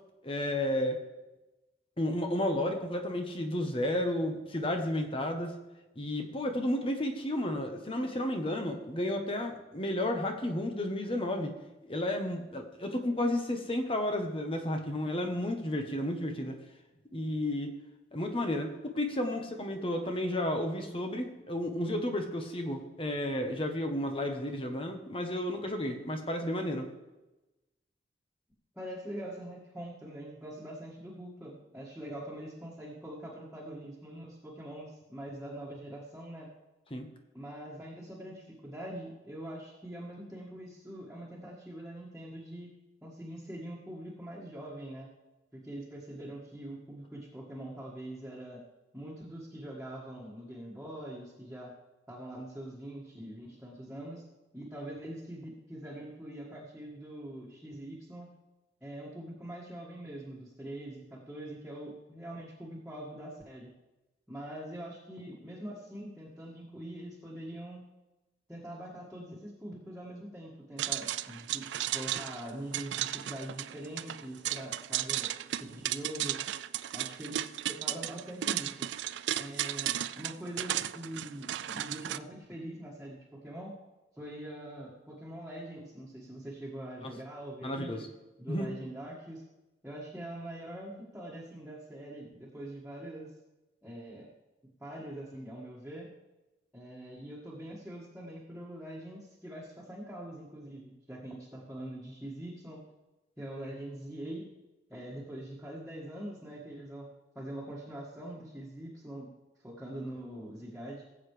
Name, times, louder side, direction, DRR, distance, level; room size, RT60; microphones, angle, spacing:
voice 1, 0.2-1.0 2.0-5.5 6.0-11.5 11.9-16.5 17.1-17.7 18.1-26.9 36.9-37.1 87.0-87.1 87.6-88.1 88.5-88.7, left 1 dB, 30° left, 4 dB, 1.2 m, -32 dB
voice 2, 28.8-36.5 37.3-42.7 43.0-45.1 45.5-48.6 48.9-51.7 52.1-54.3 54.5-58.3 58.8-63.7 64.3-67.9 68.5-76.4 76.9-78.9 79.4-83.8 84.1-88.1 88.4-89.4 89.8-93.3 93.8-94.3 94.8-96.1 96.7-102.8 103.4-104.5 104.9-107.1 107.4-109.3 109.6-111.0, right 1 dB, 5° right, -7 dB, 1.9 m, -43 dB
sound 1, 70.8-82.2, right 13 dB, 85° right, 0.4 m, -35 dB
18.5 x 8.1 x 3.4 m, 1.1 s
head